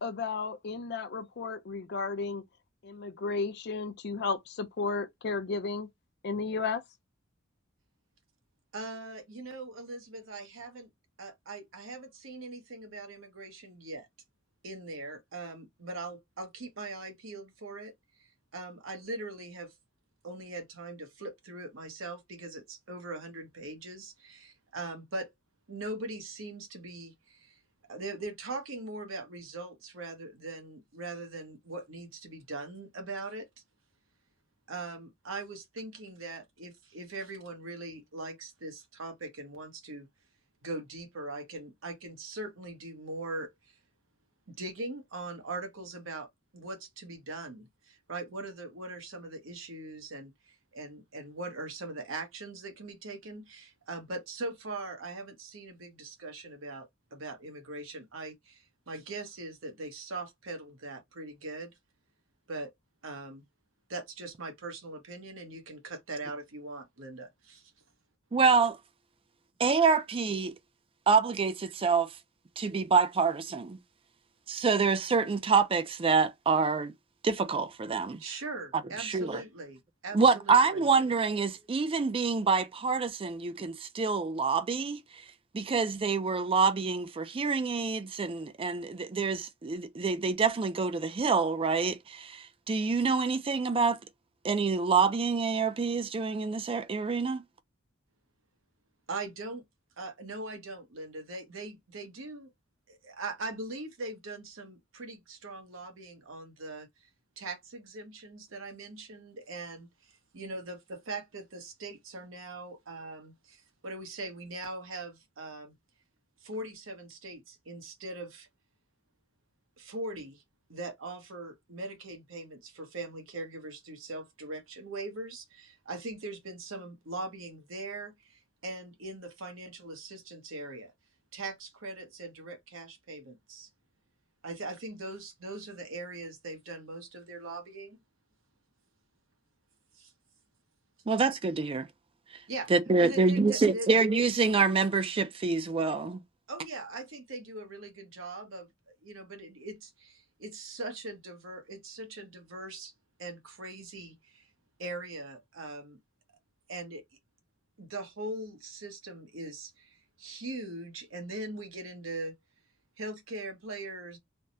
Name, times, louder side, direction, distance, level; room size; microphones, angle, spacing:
voice 1, 0.0-2.4 2.8-5.9 6.2-6.8, left 4 dB, 55° left, 0.5 m, -33 dB
voice 2, 8.7-10.9 11.2-14.1 14.6-17.9 18.2-19.7 20.2-25.3 25.7-27.6 27.9-33.5 34.7-40.1 40.6-43.8 44.5-46.3 46.5-61.7 62.5-62.7 63.0-63.4 63.9-67.7 78.2-80.9 99.1-99.6 100.0-102.5 102.9-106.9 107.4-115.7 116.4-118.5 119.8-120.4 120.7-130.9 131.3-133.7 134.4-138.0 139.9-140.1 142.5-142.7 143.0-143.9 146.5-152.9 153.2-154.4 154.8-156.0 156.7-157.0 157.8-162.4 163.0-164.2, right 2 dB, 85° right, 1.0 m, -41 dB
voice 3, 68.3-68.8 69.6-70.5 71.1-72.1 72.6-73.8 74.5-76.9 77.2-78.2 79.0-79.4 80.1-85.0 85.5-94.0 94.4-97.4 141.1-141.9 142.7-146.2, right 4 dB, 30° right, 0.4 m, -26 dB
3.4 x 2.1 x 2.6 m
head